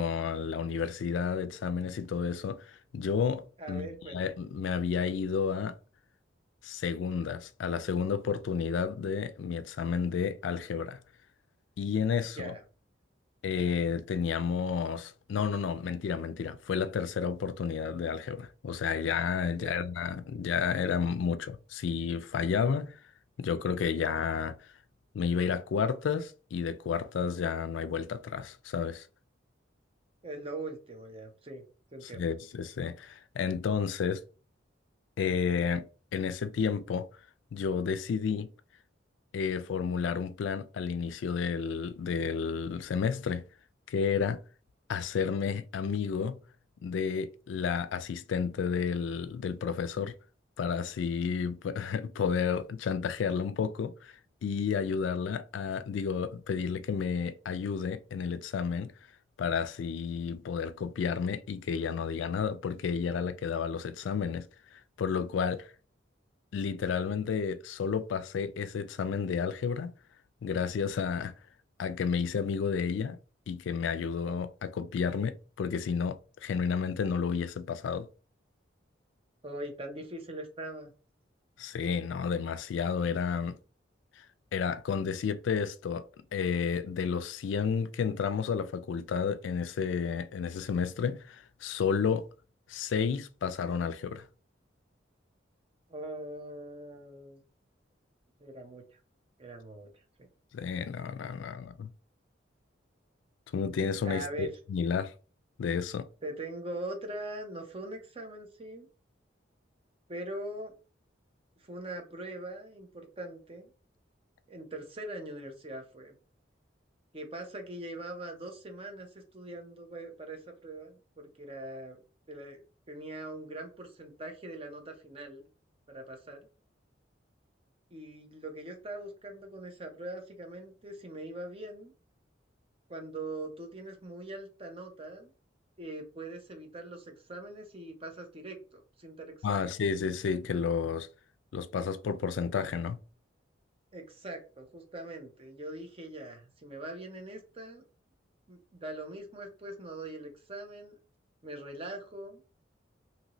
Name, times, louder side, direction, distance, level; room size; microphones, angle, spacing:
voice 1, 0.0-5.8 6.6-11.0 11.8-12.5 13.4-23.0 23.4-24.6 25.1-29.1 32.2-34.2 35.2-35.9 36.1-37.1 37.5-38.5 39.3-43.4 43.9-44.4 44.9-46.4 46.8-50.1 50.6-54.1 54.4-58.9 59.4-64.5 64.7-65.7 66.5-69.9 70.4-71.3 71.8-73.2 73.5-78.1 81.6-83.6 84.2-84.3 84.5-86.1 86.3-92.3 92.7-94.3 100.5-101.9 103.5-105.1 105.6-106.1 139.4-141.1 141.5-143.0, left 6 dB, 75° left, 0.3 m, -31 dB
voice 2, 3.6-4.2 12.2-12.6 19.6-19.8 30.2-31.6 31.9-32.3 79.4-80.9 95.9-97.4 98.4-99.0 99.4-100.0 104.0-104.6 106.2-108.9 110.1-110.7 111.6-113.7 114.5-116.1 117.1-122.0 122.3-122.6 122.9-125.4 125.9-126.4 127.9-131.9 132.9-135.3 135.8-139.6 143.9-147.9 148.5-151.0 151.4-152.4, right 1 dB, 30° right, 0.6 m, -42 dB
2.7 x 2.6 x 3.0 m
head